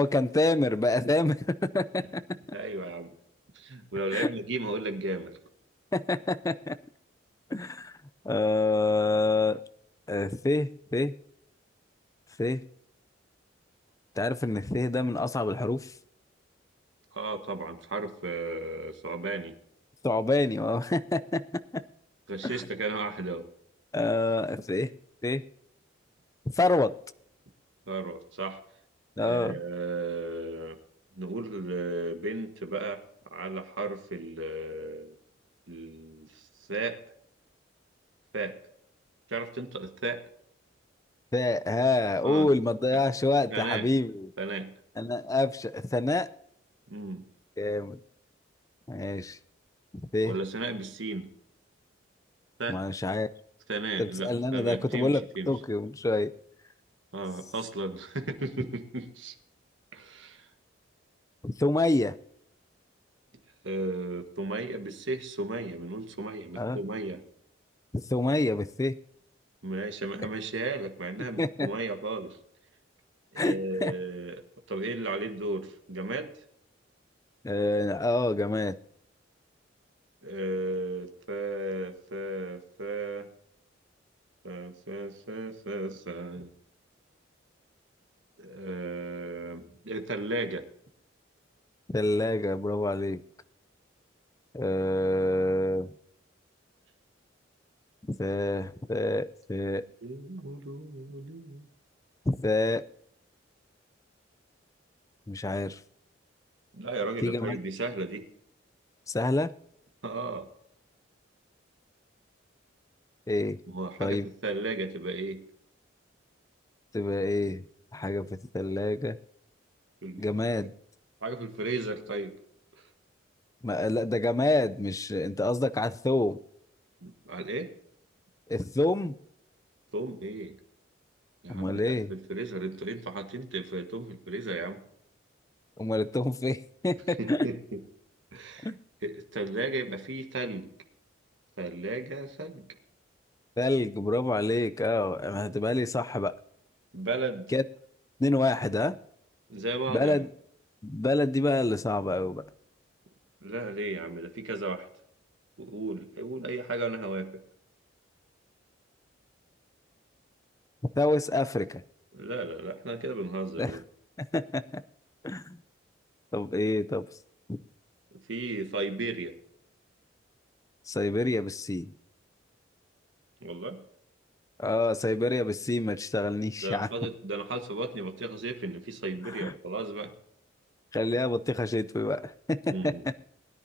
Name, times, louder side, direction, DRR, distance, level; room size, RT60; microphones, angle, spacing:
voice 1, 0.0-2.2 4.1-4.3 5.9-6.8 7.5-7.9 8.2-9.6 10.1-11.1 12.4-12.6 14.2-15.9 20.0-21.4 22.4-22.7 23.9-24.9 25.2-25.4 26.5-26.9 29.2-29.6 41.3-44.3 45.0-46.3 47.6-48.0 48.9-49.4 50.1-50.3 52.7-53.3 54.0-56.3 61.4-62.2 66.6-66.8 68.1-69.0 71.4-71.7 73.4-73.5 73.8-73.9 77.4-78.8 91.9-93.2 94.5-95.9 98.1-99.8 102.3-102.8 105.3-105.8 107.2-107.6 109.1-109.5 113.3-113.6 114.0-114.3 116.9-117.6 117.9-118.3 118.5-119.2 120.2-120.7 123.6-126.4 128.5-129.2 131.5-132.1 135.8-137.5 138.6-138.8 143.6-146.3 147.5-147.6 148.2-149.0 149.9-150.3 150.8-152.4 161.0-161.8 163.6-163.7 164.2-164.8 165.2-165.6 166.3-167.0 167.5-167.6 170.9-171.9 174.6-176.9 179.4-179.5 180.9-182.6 182.8-182.9, left 2 dB, 15° left, 13 dB, 0.4 m, -27 dB
voice 2, 2.5-3.1 3.5-5.4 17.1-19.6 22.3-23.5 27.9-28.6 29.2-30.8 31.1-33.0 33.3-35.1 35.7-36.4 36.7-37.0 38.3-38.6 39.3-40.2 42.2-42.5 42.9-43.0 43.5-43.9 44.4-44.7 46.9-47.3 50.3-51.3 52.6-52.8 53.7-55.5 57.1-59.3 59.9-60.5 63.6-67.2 69.6-72.4 73.3-74.4 74.7-76.3 80.2-83.3 84.4-86.5 88.4-90.6 100.0-101.7 106.7-108.2 110.0-110.5 113.7-115.4 120.0-120.2 121.2-122.3 127.0-127.7 129.9-130.6 131.4-134.8 137.2-137.8 138.3-138.7 139.0-140.7 141.6-142.7 145.3-145.6 146.9-147.5 149.5-150.2 153.4-154.9 155.6-157.4 162.1-163.8 168.1-169.3 173.4-173.8 176.6-180.1 182.7-183.0, right 2 dB, 75° right, 6 dB, 1.4 m, -34 dB
21.0 x 10.0 x 2.7 m, 0.72 s
head